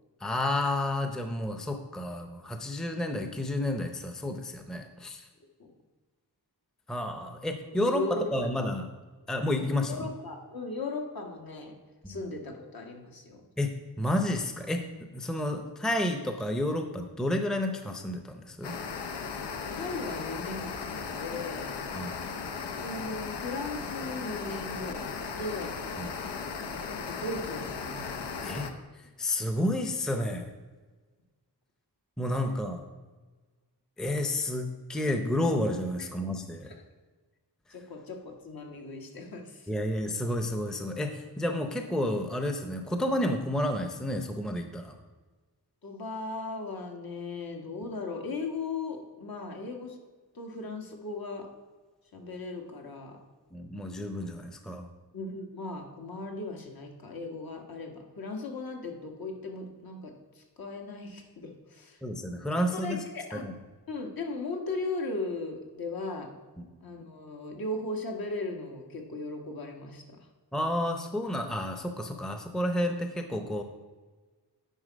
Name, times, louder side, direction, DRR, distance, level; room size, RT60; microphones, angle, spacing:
voice 1, 0.2-5.2 6.9-8.0 8.3-8.9 9.3-10.1 12.0-12.2 13.6-14.8 15.1-18.8 21.9-22.1 26.0-26.1 28.4-28.7 29.2-30.5 32.2-32.9 34.0-36.7 39.7-44.9 53.5-54.9 62.0-63.0 63.3-63.5 70.5-73.6, left 1 dB, ahead, 5 dB, 0.6 m, -30 dB
voice 2, 7.7-8.3 9.9-11.7 12.1-13.4 19.5-21.8 22.8-25.8 26.9-28.2 36.0-36.1 36.6-36.8 37.7-39.7 45.8-50.0 50.3-51.5 52.1-53.2 55.1-62.0 62.7-63.4 63.9-66.3 66.8-70.2, left 3 dB, 60° left, 2 dB, 1.4 m, -37 dB
sound 1, 18.6-28.7, left 5 dB, 90° left, 0.8 m, -36 dB
9.9 x 4.6 x 5.1 m, 1.3 s
wide cardioid pair, 110°, 40 cm